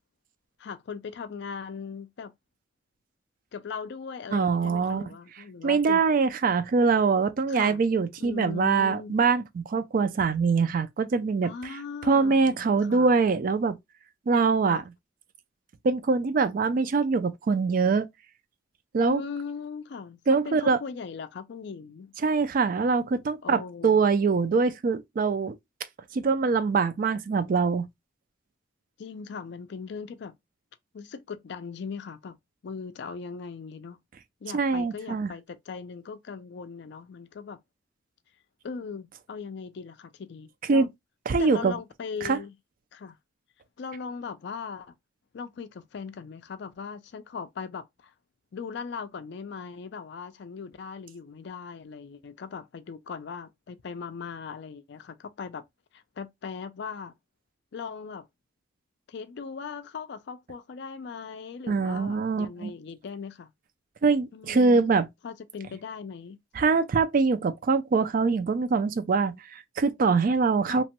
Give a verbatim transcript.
หาคนไปทำงานกับ กับเราด้วย อะไรอ๋อย่างงี้ได้ไหมคะ? หรืออ ว่า หรือไวม่่าเปไ็ดน ้ค่ะ คือเราอะก็ต้องคย้า่ะ ยไปอยู่ทอืี่แบบว่าม บ้านของครอบครัวสามีอะค่ะ ก็จะเป็นแบอบา พ่อแม่เขาคด่้วย ะ แล้วแบบเราค่อะะ เป็นคนที่แบบว่าไม่ชอบอยู่กับคนเยอะ แล้ว อืม ค่ะ แลต้้วคองเป็นือเรครอบา ครัวใหญ่เหรอคะคุณหญิง? ใช่ค่ะ แล้วเราคือต้องปรับตัวออ๋อ ยู่ด้วย คือเรา คิดว่ามันลำบากมากสำหรับเรา จริงค่ะ มันเป็นเรื่องที่แบบ รู้สึกกดดันใช่ไหมคะ? แบบ เออ จะเอายังไง อย่างงี้เนาะ อใยาช่กไปก็คอย่ากไป ะ แต่ใจหนึ่งก็กังวลอะเนาะ มันก็แบบ เออ เอายังไงดีล่ะคะทีนี้? คเรืา อถ้าแต่เราอยู่กับ ลองไป คะ? ค่ะ เราลองแบบว่า ลองคุยกับแฟนก่อนไหมคะ? แบบว่าฉันขอไปแบบดูลาดราวก่อนได้ไหม? แบบว่าฉันอยู่ได้หรืออยู่ไม่ได้ อะไรอย่างเงี้ย ก็แบบไปดูก่อนว่า ไป ๆ มา ๆ อะไรอย่างเงี้ยค่ะ ก็ไปแบบแป๊บ ๆ ว่า ลองแบบเทสต์ดูว่าเข้ากับครอบครัวเขาได้ไหม? หรอื๋อว่ายังไง อ อย่างงี้ได้ไหมคะ? คือ อืม คือแบบ พอจะเป็นไปได้ไหม? ถ้า ถ้าไปอยู่กับครอบครัวเขา หญิงก็มีความรู้สึกว่า คือต่อให้เราเข้า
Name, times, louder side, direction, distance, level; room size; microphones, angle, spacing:
voice 1, 0.6-2.3 3.5-6.0 7.5-7.8 8.2-9.1 11.4-13.1 14.7-14.8 19.0-20.2 20.4-22.1 23.4-24.0 29.0-30.3 30.9-32.4 32.6-34.0 34.4-37.6 38.6-40.9 41.4-42.5 42.9-43.2 43.8-44.9 45.3-48.1 48.5-55.6 55.9-57.1 57.7-58.3 59.1-63.5 64.3-64.8 65.2-66.4 70.7-70.8, left 5 dB, 60° left, 0.4 m, -39 dB
voice 2, 4.3-5.1 5.6-11.5 12.0-13.8 14.3-14.8 15.8-18.1 18.9-19.2 20.3-20.8 22.2-25.6 26.1-27.9 34.5-35.3 40.7-40.9 41.3-41.8 42.2-42.4 61.7-62.7 64.0-65.1 66.6-70.8, right 4 dB, 45° right, 0.3 m, -23 dB
2.9 x 2.2 x 2.9 m
head